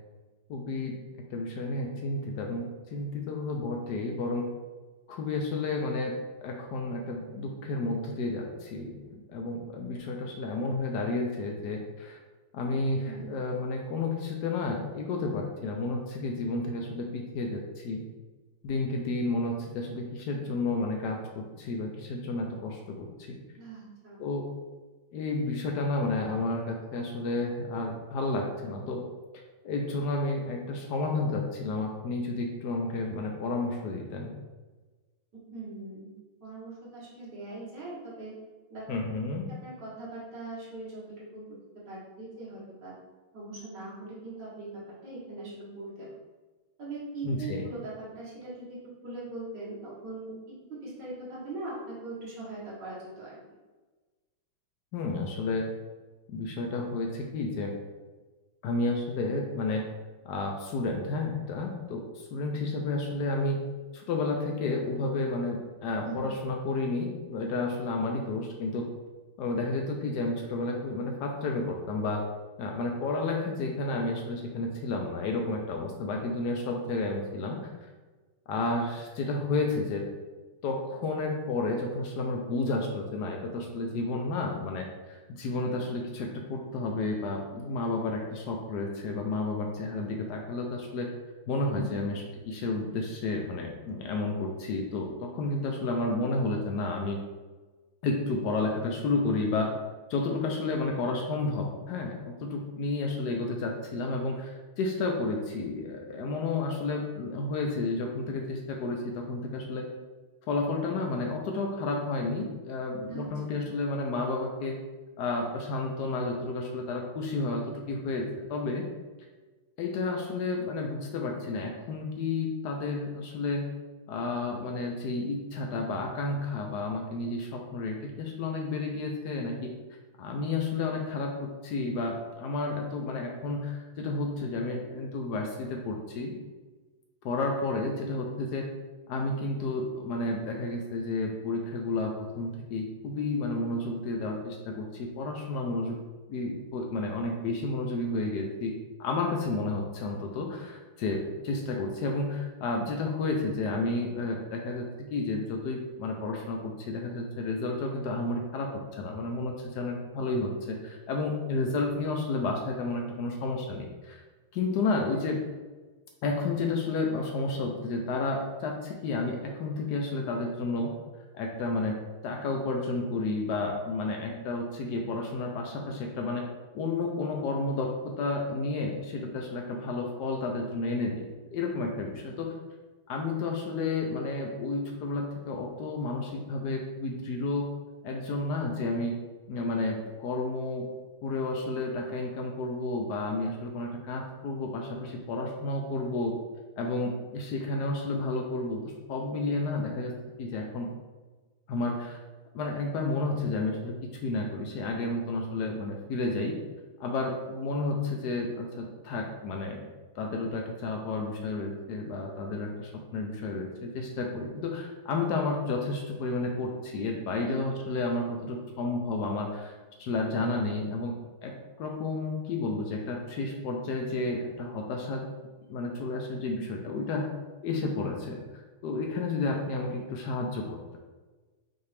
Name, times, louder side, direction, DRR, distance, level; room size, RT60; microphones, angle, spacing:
voice 1, 0.5-0.9 1.3-2.6 2.9-4.4 5.1-6.1 6.4-12.2 12.5-18.0 18.6-23.4 24.2-24.4 25.1-29.0 29.6-34.3 38.9-39.5 47.2-47.7 54.9-55.6 56.3-57.7 58.6-59.8 60.2-63.6 63.9-68.8 69.4-72.2 72.6-77.6 78.5-80.1 80.6-91.1 91.5-97.2 98.0-99.7 100.1-109.8 110.5-114.7 115.2-118.8 119.8-123.7 124.1-129.7 130.2-136.4 137.2-138.7 139.1-146.0 146.3-148.7 149.0-164.2 164.5-165.4 166.2-170.9 171.3-172.0 172.2-176.5 176.7-182.5 183.1-187.7 188.0-189.2 189.5-190.9 191.2-196.3 196.8-198.8 199.1-200.1 200.4-200.9 201.7-202.2 202.5-203.9 204.2-206.6 207.0-209.8 210.2-219.7 220.0-221.1 221.4-225.3 225.7-227.2 227.6-228.4 228.8-231.0, left 3 dB, 75° left, 1 dB, 0.9 m, -31 dB
voice 2, 23.6-24.2 35.5-36.1 36.4-38.3 38.7-38.8 39.6-41.6 41.9-42.9 43.3-44.7 45.0-46.1 46.8-48.8 49.0-50.3 50.7-53.4 66.0-66.2 91.7-91.9 113.1-113.6 174.3-174.4 217.4-217.6, right 2 dB, 55° right, -9 dB, 2.3 m, -40 dB
5.6 x 2.6 x 3.4 m, 1.3 s
omnidirectional pair, 2.3 m